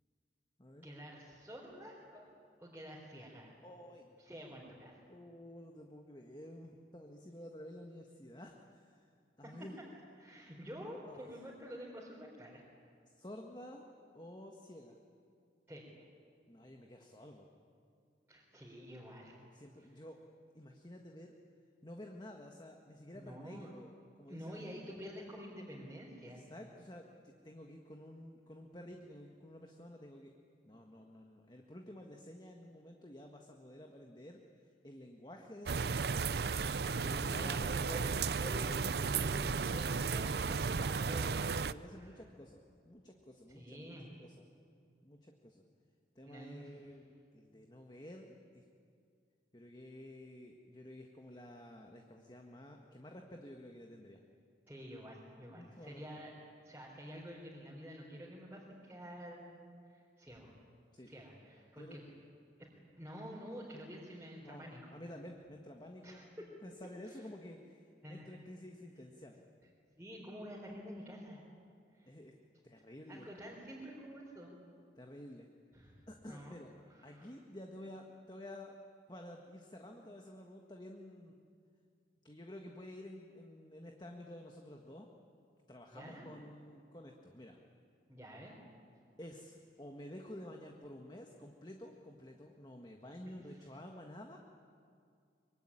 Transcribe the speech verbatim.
A ver. ¿Quedar sorda o, o quedar ciega? ¡Ay! Ciego en tu caso. Oh, no te puedo creer. Esta me la hicieron otra vez en la universidad. A ver. Yo, por mi parte, lo tengo súper claro. ¿Sorda o ciega? Sí, No, yo me quedo sordo. sí, igual. Siento, yo, imagínate ver, no ver nada, o sea, ni siquiera No, perderlo. Como no, y dicen, ahí tú pierdes como independencia. exacto, o sea, te- tengo que ir con un, con un perrito, tengo que ir con una persona, tengo que... No, no, no, no. El, por último, el de señas en un momento ya vas a poder aprender el lenguaje de las señas. Vas a poder leer música, vas a poder hacer muchas cosas, muchas cosas, muchas, muchas Sí. cosas, muchas cosas. El tema No, es el de no ver, es- yo creo que, yo creo que es como la, la discapacidad más, que más respeto yo creo que le tendría. sí, igual, igual. Mucho más respeto. Sería, o sea, si hay algo que en la vida no quiero que me pase es quedar ciego, Sí, ciega. yo Porque, creo, es- no, no, es que lo pienso y me entra no, pánico. a mí también me entra pánico pensar en eso, como que entro en crisis existencial. Sí, ¿cómo voy a salir de mi casa? Es, es terrible, Algo tan simple como eso. terrible. No. Mira, aquí ya te voy a, te voy a, para ir cerrando, te voy a hacer una pregunta bien, que yo creo que puede ir en, en, en este ámbito de nosotros dos. Trabajamos ¿Ya? con, con esto. Mira, ¿Ya, eh? es o me dejo de bañar por un mes completo, completo, no me baño, no echo agua, nada,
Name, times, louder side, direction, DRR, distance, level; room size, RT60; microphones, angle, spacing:
voice 1, 0.8-2.2 2.6-3.6 4.2-4.9 9.4-9.7 10.2-12.6 15.7-15.9 18.3-19.4 23.1-23.7 24.3-26.4 37.0-41.5 41.9-42.2 43.5-44.1 46.3-46.8 54.7-56.4 56.6-60.5 61.1-62.0 63.0-64.9 66.0-66.4 68.0-68.4 70.0-71.4 71.9-72.1 73.1-74.5 75.7-76.5 77.0-77.3 85.9-86.3 88.1-88.6, equal, 10° right, -6 dB, 4.1 m, -49 dB
voice 2, 3.6-4.1 5.1-9.1 9.4-9.8 11.0-11.3 13.1-13.9 14.1-15.0 16.5-17.5 19.5-20.2 20.5-21.3 21.8-24.9 26.2-30.3 30.6-36.2 36.8-37.9 39.8-40.3 41.7-43.8 44.2-44.3 45.0-45.6 46.1-47.1 47.3-48.6 49.5-54.2 55.5-56.0 60.9-61.1 61.8-62.0 64.4-67.8 68.1-69.4 70.2-70.3 72.1-72.3 72.6-73.3 74.9-75.5 76.1-76.7 77.0-78.8 79.1-81.4 82.2-85.1 85.7-87.6 89.2-94.4, left 1 dB, 25° left, 2 dB, 1.6 m, -51 dB
sound 1, 35.7-41.7, right 5 dB, 65° right, 0.6 m, -34 dB
24.0 x 23.5 x 10.0 m, 2.4 s
head